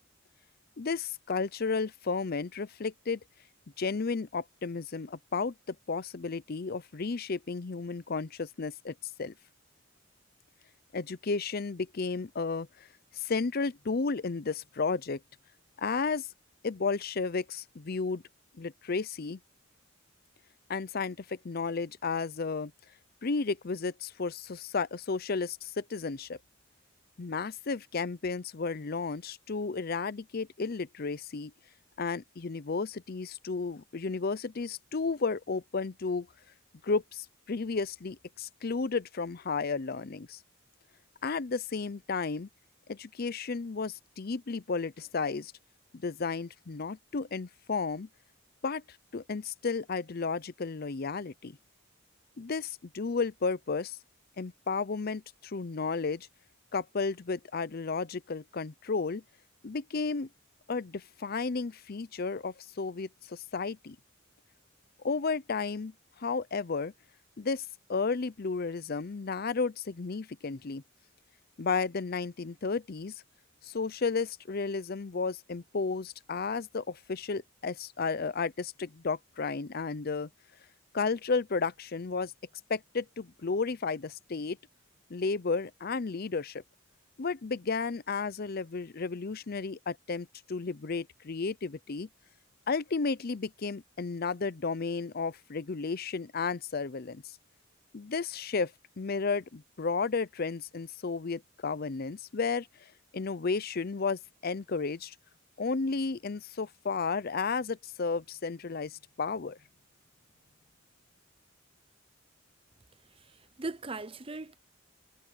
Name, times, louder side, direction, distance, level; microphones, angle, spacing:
voice 1, 0.8-3.2 3.8-8.9 9.2-9.3 10.9-12.9 13.1-15.2 15.8-16.3 16.6-18.2 18.6-19.4 20.7-22.7 23.2-26.4 27.2-31.5 32.0-36.3 36.8-40.4 41.2-42.5 42.9-45.5 46.0-48.1 48.6-48.8 49.1-51.6 52.4-54.0 54.4-56.3 56.7-59.2 59.6-60.3 60.7-64.0 65.0-65.9 66.2-66.9 67.4-67.6 67.9-70.8 71.6-73.2 73.6-80.3 80.9-82.3 82.7-84.6 85.1-86.6 87.2-92.1 92.7-97.2 97.9-98.7 99.0-105.1 105.6-109.6, left 4 dB, 45° left, 0.6 m, -33 dB
voice 2, 113.1-114.5, right 3 dB, 25° right, 0.7 m, -39 dB
head